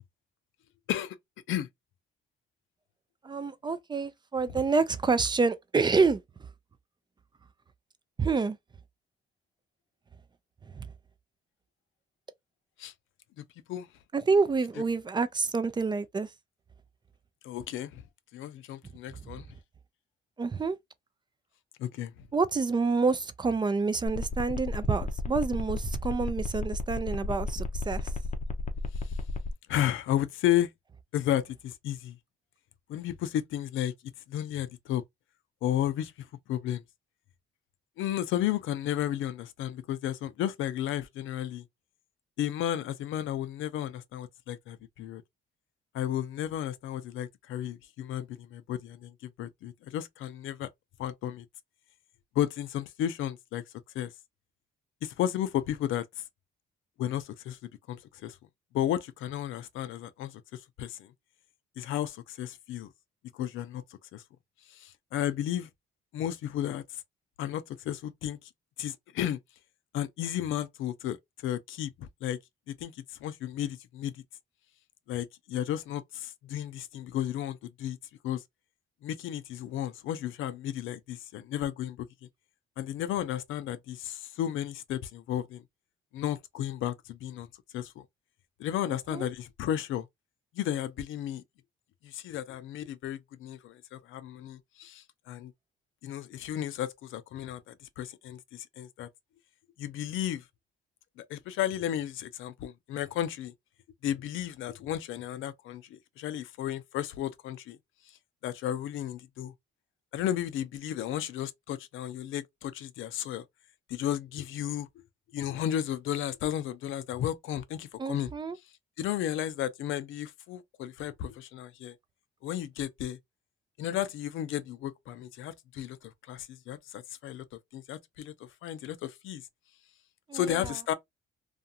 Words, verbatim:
Um, okay, for the next question. Hmm. Do people? I think we've do- we've asked something like this. oh, okay. Do you want to jump to the next one? Mm-hmm. Okay. What is most common misunderstanding about what's the most common misunderstanding about success? I would say that it is easy. When people say things like it's lonely at the top or rich people problems, mm, some people can never really understand because there's some just like life generally. A man, as a man, I will never understand what it's like to have a period. I will never understand what it's like to carry a human being in my body and then give birth to it. I just can never fathom it. But in some situations like success, it's possible for people that were not successful to become successful. But what you cannot understand as an unsuccessful person is how success feels because you are not successful. And I believe most people that are not successful think it is an easy mantle to, to keep. Like they think it's once you made it, you've made it. Like you're just not doing this thing because you don't want to do it because making it is once. Once you've sure made it like this, you're never going back again. And they never understand that there's so many steps involved in not going back to being unsuccessful. They never understand that it's pressure. You that are billing me, you, you see that I've made a very good name for myself. I have money, and you know a few news articles are coming out that this person ends this, ends that. You believe that, especially let me use this example. In my country, they believe that once you're in another country, especially a foreign first world country, that you are ruling in the dough. I don't know, maybe they believe that once you just touch down, your leg touches their soil, they just give you, you know, hundreds of dollars, thousands of dollars that welcome, thank you for coming. Mm-hmm. They don't realize that you might be a full qualified professional here. But when you get there, in order to even get the work permit, you have to do a lot of classes, you have to satisfy a lot of things, you have to pay a lot of fines, a lot of fees. So they have to Yeah. start.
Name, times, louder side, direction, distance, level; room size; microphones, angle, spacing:
voice 1, 3.2-6.2 8.2-8.6 10.7-10.9 14.1-16.3 20.4-20.8 22.3-28.1 89.1-89.3 118.0-118.6 130.3-130.7, right 4 dB, 20° right, 0.3 m, -28 dB
voice 2, 13.4-13.9 17.4-18.0 18.3-19.5 21.8-22.3 29.0-29.1 29.7-30.7 31.1-32.2 32.9-33.9 34.3-35.0 35.6-36.8 38.0-41.6 42.4-45.2 45.9-50.7 51.0-51.5 52.4-53.6 53.9-54.1 55.0-56.1 57.0-58.4 58.7-61.1 61.8-62.9 63.3-64.2 64.7-65.7 66.1-67.0 67.4-68.5 68.8-69.4 69.9-72.4 72.7-74.2 75.1-78.0 78.2-78.4 79.0-82.1 82.8-85.6 86.1-87.5 87.7-88.0 88.6-90.1 90.5-91.4 92.0-95.5 96.0-99.1 99.8-100.4 101.2-103.5 104.0-107.8 108.1-108.2 108.4-109.5 110.1-113.4 113.9-114.9 115.3-118.3 119.0-121.9 122.4-123.2 123.8-127.5 127.7-129.4 130.3-130.9, left 11 dB, 80° left, 0.5 m, -33 dB
sound 1, 24.1-29.5, left 4 dB, 35° left, 0.5 m, -33 dB
2.4 x 2.4 x 2.6 m
cardioid pair, 90°, 20 cm